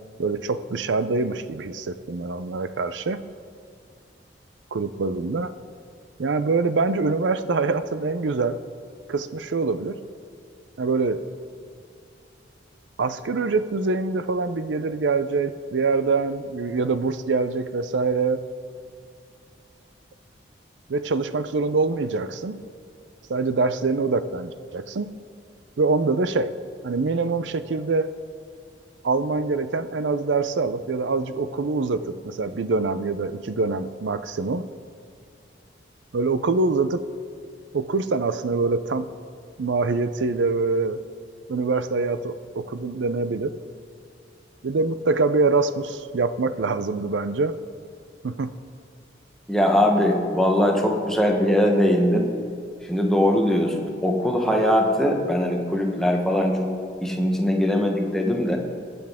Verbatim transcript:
böyle çok dışarıdaymış gibi hissettim ben onlara karşı. Grup bazında. Yani böyle bence üniversite hayatının en güzel kısmı şu olabilir. Yani böyle asgari ücret düzeyinde falan bir gelir gelecek bir yerden ya da burs gelecek vesaire. Ve çalışmak zorunda olmayacaksın. Sadece derslerine odaklanacaksın. Ve onda da şey, hani minimum şekilde alman gereken en az dersi alıp ya da azıcık okulu uzatıp, mesela bir dönem ya da iki dönem maksimum. Böyle okulu uzatıp okursan aslında böyle tam mahiyetiyle böyle üniversite hayatı okudun denebilir. Bir de mutlaka bir Erasmus yapmak lazımdı bence. Ya abi vallahi çok güzel bir yere değindin. Şimdi doğru diyorsun. Okul hayatı, ben hani kulüpler falan çok işin içine giremedik dedim de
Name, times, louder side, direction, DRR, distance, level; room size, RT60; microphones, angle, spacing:
voice 1, 0.2-3.2 4.7-5.5 6.2-8.6 9.1-10.0 10.8-11.2 13.0-18.4 20.9-22.6 23.3-25.1 25.8-26.5 26.8-28.1 29.0-34.7 36.1-37.0 37.7-39.1 39.6-41.0 41.5-43.6 44.6-47.6 48.2-48.6, right 3 dB, 80° right, 12 dB, 0.5 m, -24 dB
voice 2, 49.5-52.3 52.8-56.7 57.0-58.6, equal, 5° left, 1 dB, 1.1 m, -21 dB
20.5 x 7.1 x 3.6 m, 2.5 s
head